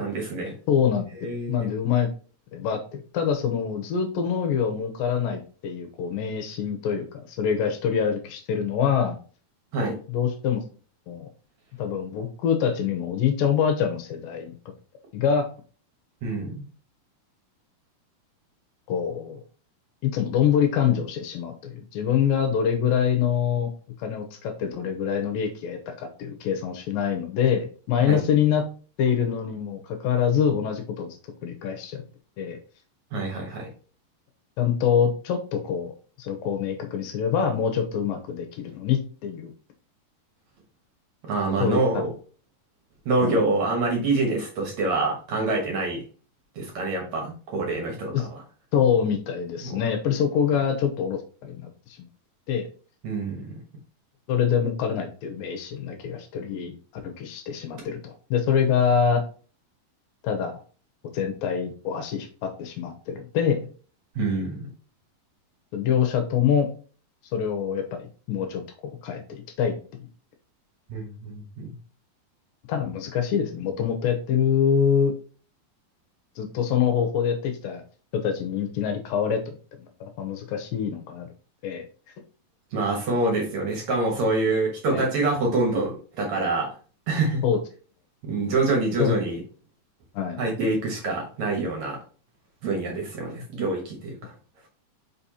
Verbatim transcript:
なんですね。そうなんです。なんで、うまいばって、ただその、ずっと農業は儲からないっていう、こう、迷信というか、それが一人歩きしてるのは、はい。どうしても、もう多分僕たちにもおじいちゃんおばあちゃんの世代の方が、うん。こう、いつもどんぶり勘定してしまうという、自分がどれぐらいのお金を使ってどれぐらいの利益が得たかっていう計算をしないので、マイナスはい。になっているのにもかかわらず同じことをずっと繰り返しちゃってて、はいはいはい。ちゃんとちょっとこう、そこを明確にすればもうちょっとうまくできるのにっていう、ああ、まあ、そういう、農、農業をあんまりビジネスとしては考えてないですかね、やっぱ高齢の人とかは。そうみたいですね。やっぱりそこがちょっとおろそかになってしまって、うん。それで儲からないっていう迷信だけが一人歩きしてしまってると。で、それが、ただ、全体を足引っ張ってしまってるので、うん。両者ともそれをやっぱりもうちょっとこう変えていきたいっていう。うんうんうん。ただ難しいですね。もともとやってる、ずっとその方法でやってきた人たちにいきなり変われと言ってもなかなか難しいのかなと思って、まあそうですよね。しかもそういう人たね、ちがほとんどだから、そうです。うん徐々に徐々そにう、はい。変えていくしかないような分野ですよね。領域というか。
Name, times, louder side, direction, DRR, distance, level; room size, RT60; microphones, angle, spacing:
voice 1, 0.0-0.5 1.2-1.7 9.7-10.0 16.2-16.7 28.1-28.2 33.1-33.7 41.3-42.1 43.1-46.0 46.6-48.4 49.6-49.8 53.0-53.5 64.2-64.7 70.9-71.7 82.7-86.7 87.1-87.4 88.3-89.4 90.4-92.0 92.6-94.3, right 2 dB, 60° right, 0 dB, 2.1 m, -26 dB
voice 2, 0.7-2.1 2.5-9.2 10.1-10.6 11.1-11.3 11.8-14.5 15.1-15.5 18.9-19.4 20.0-23.7 24.0-28.6 29.0-31.1 31.4-32.0 32.4-32.6 34.6-35.9 36.2-39.5 41.6-42.0 43.2-43.4 48.1-48.3 48.7-52.0 52.5-52.7 54.3-56.7 57.0-59.2 60.2-60.6 61.1-63.7 65.7-66.7 67.3-69.8 72.7-75.1 76.4-77.8 78.1-81.3 81.6-81.9 84.9-85.0 87.4-87.6 89.0-89.2 90.1-90.4, left 8 dB, 75° left, 5 dB, 2.4 m, -25 dB
5.4 x 4.3 x 4.1 m, 0.39 s
omnidirectional pair, 4.3 m